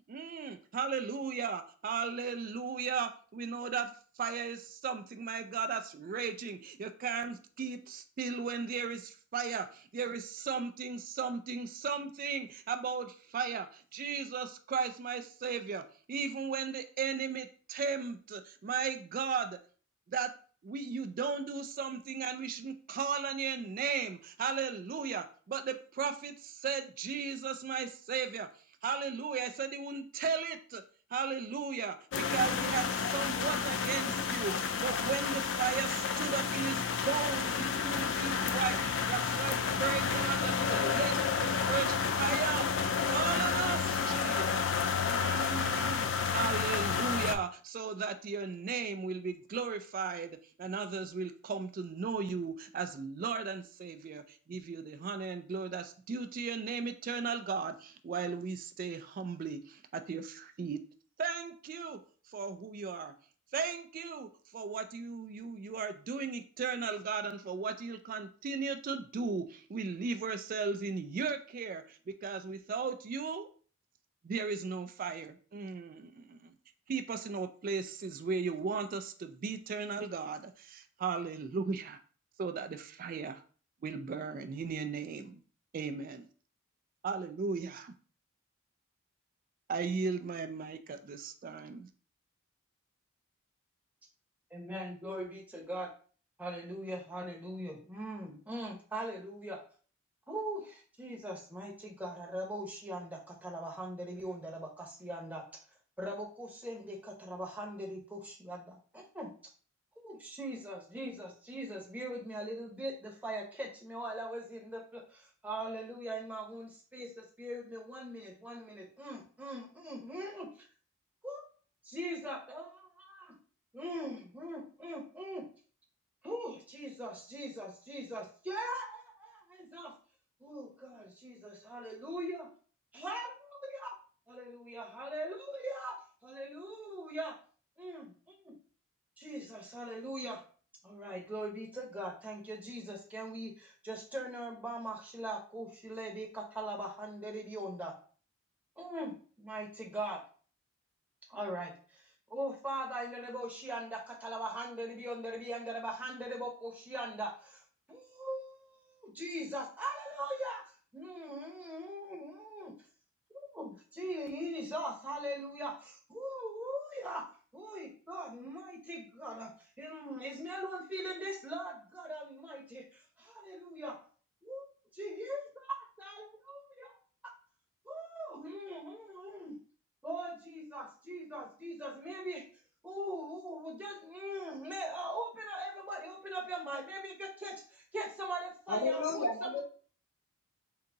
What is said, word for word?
Mm, hallelujah, hallelujah. We know that fire is something, my God, that's raging. You can't keep still when there is fire. There is something, something, something about fire. Jesus Christ, my Savior. Even when the enemy tempt, my God, that we you don't do something and we shouldn't call on your name. Hallelujah. But the prophet said, Jesus, my Savior. Hallelujah. I said he wouldn't tell it. Hallelujah. Because he had somewhat against you. But when the fire stood up in his bones, he couldn't keep quiet. That's why I pray God that he will let fresh fire all of us, Jesus. Hallelujah. So that your name will be glorified and others will come to know you as Lord and Savior. Give you the honor and glory that's due to your name, eternal God, while we stay humbly at your feet. Thank you for who you are. Thank you for what you, you, you are doing, eternal God, and for what you'll continue to do. We leave ourselves in your care because without you, there is no fire. Mm. Keep us in our places where you want us to be, eternal God. Hallelujah. So that the fire will burn in your name. Amen. Hallelujah. I yield my mic at this time. Amen. Glory be to God. Hallelujah. Hallelujah. Mm, mm, hallelujah. Oh, Jesus, mighty God. Raboshianda katalabahande ribionda rabakasianda. Rabokusende katalabahande riposhianda. Oh, Jesus, Jesus, Jesus, bear with me a little bit. The fire catch me while I was in the, pl- hallelujah, in my own space. Just bear with me one minute, one minute. Mm, mm, mm, mm. Woo, Jesus. Ah, mm, mm, mm, mm. Oh, Jesus, Jesus, Jesus. Jesus. Oh, God, Jesus. Hallelujah. Hallelujah. Hallelujah. Hallelujah. Hallelujah. Mm, mm. Jesus, hallelujah. All right, glory be to God. Thank you, Jesus. Can we just turn our bamachila kushilebe katalaba handere bionda? Mm, mighty God. All right. Oh, Father, in the name of Shianda, katalaba handere bionda, bionda, handere boko shianda. Ooh, Jesus, hallelujah. Mm, mm, mm. Ooh, Jesus, hallelujah. Ooh, yeah. Oh, God, mighty God. Mm, is me alone feeling this, Lord God Almighty? Hallelujah. Ooh, Jesus, hallelujah. Ooh, mm, mm, mm. Oh, Jesus, Jesus, Jesus. Maybe, ooh, ooh just, mm, may, uh, open up, everybody, open up your mind. Maybe if you catch, catch some of the fire and put some.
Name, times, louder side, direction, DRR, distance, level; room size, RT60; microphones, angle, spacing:
voice 1, 0.1-15.8 16.1-19.6 20.1-20.3 20.6-28.5 28.8-30.8 31.1-42.7 43.0-60.8 61.2-62.0 62.3-63.1 63.5-73.5 74.2-76.5 76.9-82.0 82.4-83.4 83.8-85.4 85.7-86.3 87.0-87.9 89.7-91.9, right 5 dB, 45° right, 8 dB, 0.3 m, -36 dB
sound 1, 32.1-47.4, left 6 dB, 60° left, 0.3 m, -31 dB
voice 2, 94.5-95.9 96.4-99.6 100.3-105.4 106.0-109.3 110.0-120.7 121.2-121.4 121.8-123.4 123.7-125.4 126.2-129.9 130.4-132.5 132.9-133.9 134.3-137.4 137.8-138.1 138.4-138.6 139.2-140.4 140.8-147.9 148.8-150.2 151.3-152.0 152.3-157.6 157.9-162.7 163.3-167.2 167.5-169.5 169.8-174.0 174.4-177.0 177.9-179.6 180.0-182.4 182.8-189.5, right 1 dB, 10° right, -1 dB, 0.8 m, -41 dB
voice 3, 188.7-189.6, left 3 dB, 80° left, 3 dB, 0.8 m, -32 dB
3.8 x 2.8 x 3.5 m, 0.41 s
head